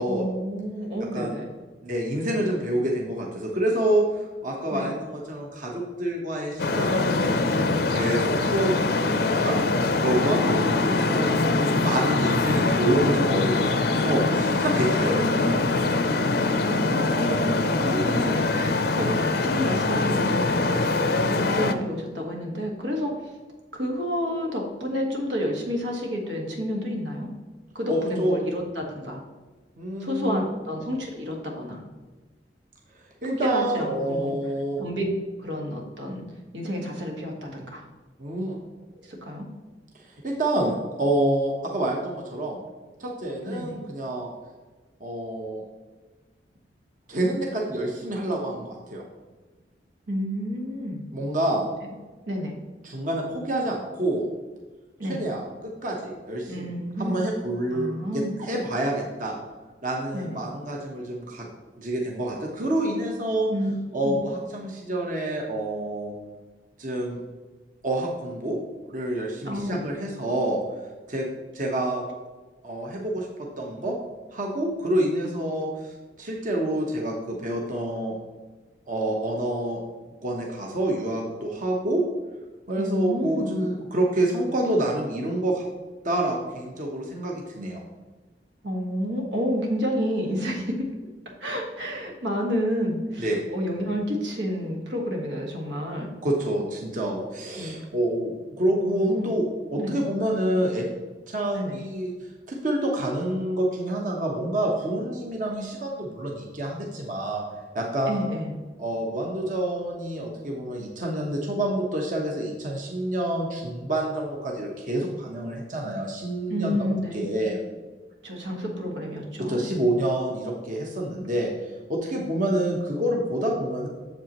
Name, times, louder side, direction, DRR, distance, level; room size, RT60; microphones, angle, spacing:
voice 1, 0.0-1.5 4.7-4.9 10.4-10.7 14.0-14.2 15.0-15.3 16.6-20.8 21.2-23.1 23.7-27.3 27.7-29.2 30.0-31.8 33.2-34.3 34.8-35.1 35.4-36.2 36.5-37.8 39.0-39.4 43.5-43.8 50.1-51.0 52.3-52.5 55.0-55.2 56.5-57.2 57.7-58.3 60.1-60.4 63.5-63.7 64.0-64.1 69.4-69.8 82.8-83.6 88.6-90.8 91.4-96.1 97.6-97.8 98.7-99.4 99.8-100.1 101.5-101.8 108.1-108.5 116.5-117.3 118.2-119.6, equal, 85° right, 0 dB, 1.6 m, -30 dB
voice 2, 1.8-9.6 10.0-15.5 15.7-15.9 27.9-28.4 29.8-30.5 33.2-34.9 38.2-38.6 40.2-42.6 43.0-44.3 45.0-45.6 47.1-49.0 51.1-51.7 52.8-54.3 55.0-59.3 59.8-61.5 61.8-63.5 63.9-66.1 66.8-67.2 67.8-68.6 68.9-70.6 71.1-71.3 71.5-72.0 72.6-74.0 74.3-78.2 78.9-79.8 80.2-82.0 82.7-85.6 86.0-87.8 93.2-93.4 96.2-99.4 99.7-100.9 101.3-102.1 102.5-107.4 107.7-108.2 108.8-117.6 119.5-123.9, right 1 dB, 50° right, -1 dB, 1.1 m, -27 dB
Traffic noise roadway noise, 6.6-21.7, left 3 dB, 65° left, 0.6 m, -23 dB
7.9 x 7.4 x 3.0 m, 1.3 s
head